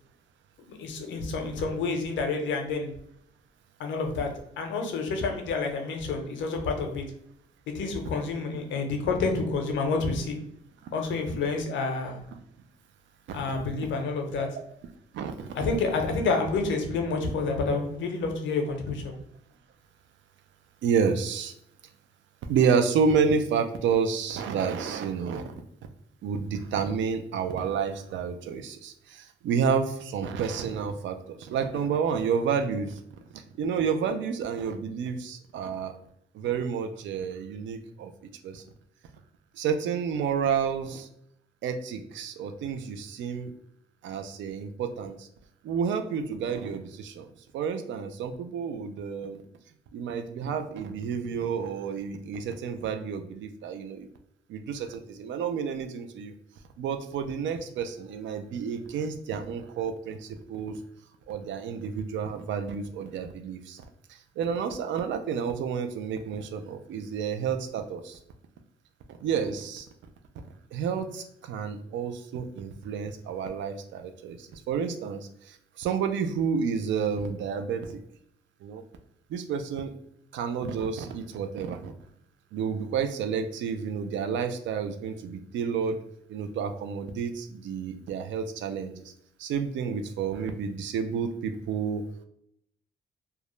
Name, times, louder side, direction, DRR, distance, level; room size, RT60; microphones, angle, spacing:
voice 1, 0.7-2.9 3.8-4.3 4.6-7.1 7.7-10.4 10.9-12.2 13.3-14.5 15.5-19.1, left 4 dB, 70° left, 4 dB, 0.6 m, -29 dB
voice 2, 15.1-15.5 20.8-21.5 22.5-25.4 26.2-33.0 33.3-35.9 36.3-38.1 38.4-38.6 39.6-41.1 41.6-43.5 44.0-45.3 45.6-47.3 47.5-49.4 49.9-54.1 54.5-56.3 56.8-60.8 61.3-63.8 64.4-68.2 69.2-69.9 70.7-78.0 78.6-78.8 79.3-79.9 80.3-81.9 82.5-86.0 86.3-89.1 89.4-92.0, right 6 dB, 70° right, 7 dB, 0.4 m, -30 dB
2.3 x 2.0 x 3.0 m, 0.73 s
cardioid pair, 90°, 20 cm